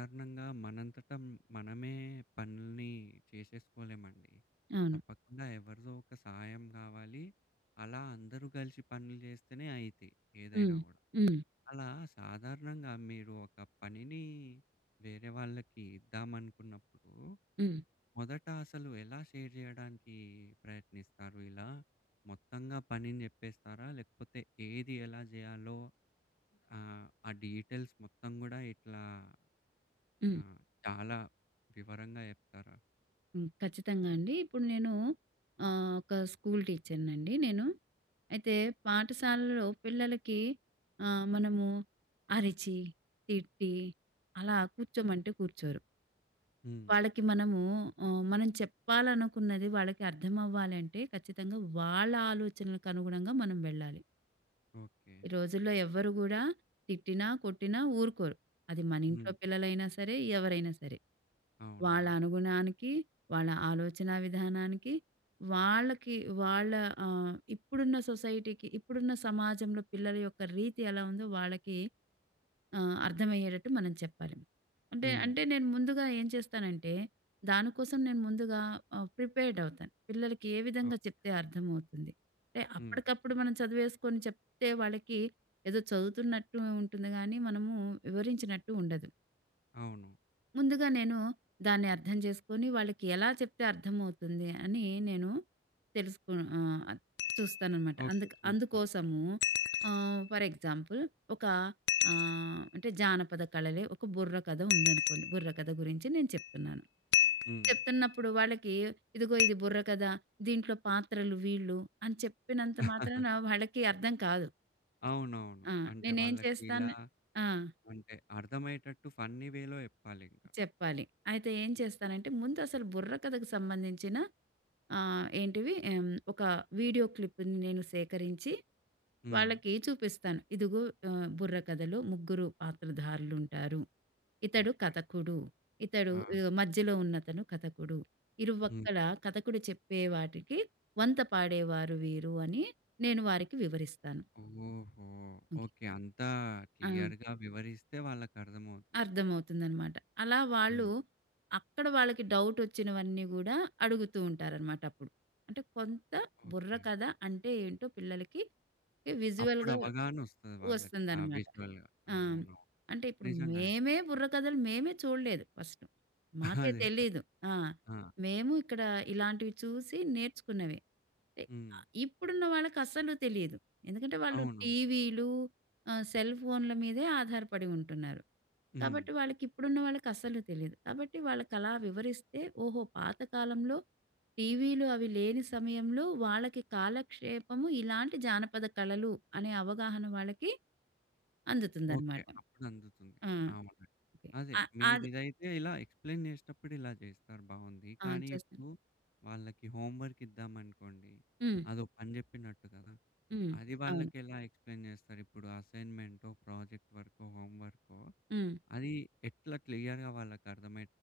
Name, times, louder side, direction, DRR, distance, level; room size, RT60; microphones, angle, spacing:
voice 1, 0.0-4.4 5.3-7.3 7.8-10.8 11.7-14.6 15.0-17.4 18.2-21.8 22.2-24.0 24.3-25.9 26.7-29.3 30.3-30.6 30.8-31.3 31.8-32.8 46.6-46.9 54.7-55.3 59.1-59.4 61.6-62.2 75.0-75.3 80.8-81.0 82.8-83.0 89.7-90.2 98.0-98.1 98.4-98.5 107.4-107.8 112.8-113.2 115.0-117.1 117.9-120.3 121.7-121.8 129.2-129.6 134.6-134.7 136.1-136.4 138.7-138.9 144.4-148.8 150.7-150.9 156.4-156.9 159.4-162.6 163.2-163.7 166.4-166.9 167.9-168.1 171.5-171.8 174.3-174.7 178.7-179.1 191.9-192.2 192.6-193.2 193.5-193.7 194.3-198.8 199.2-201.2 201.6-203.0 203.5-208.1 208.7-210.9, left 1 dB, 55° left, 5.6 m, -44 dB
voice 2, 4.7-5.0 10.5-10.8 11.1-11.4 17.6-17.8 30.2-30.4 33.3-35.2 35.6-37.8 38.3-40.6 41.0-41.8 42.3-42.9 43.3-43.9 44.3-45.8 46.9-54.0 55.2-56.5 56.9-58.4 58.7-61.0 61.8-63.0 63.3-65.0 65.4-71.9 72.7-74.4 74.9-77.1 77.4-81.0 81.2-82.1 82.5-84.3 84.6-85.3 85.6-89.1 90.5-95.4 95.9-97.0 97.4-99.4 99.8-101.7 102.0-106.8 107.7-114.5 115.7-116.9 117.4-117.7 120.6-124.3 124.9-128.6 129.3-133.9 134.4-135.5 135.8-138.0 138.4-140.7 141.0-142.7 143.0-144.2 145.5-145.6 146.8-147.1 148.9-151.0 151.5-155.1 155.8-158.5 159.1-159.9 160.6-161.4 162.1-162.5 162.9-165.7 166.3-167.8 168.2-170.8 171.4-171.5 171.7-173.6 173.8-175.5 175.9-178.2 178.8-183.8 184.4-190.6 191.5-192.2 193.2-193.6 194.5-195.1 198.0-198.4 201.4-201.7 203.3-203.6 203.9-204.1 208.3-208.6, right 2 dB, 65° right, 2.0 m, -34 dB
sound 1, 97.2-97.7 98.1-98.2 99.4-100.2 101.9-102.6 104.7-105.5 106.4-106.5 107.1-108.1 109.4-109.5, left 12 dB, 90° left, 0.5 m, -32 dB
open air
head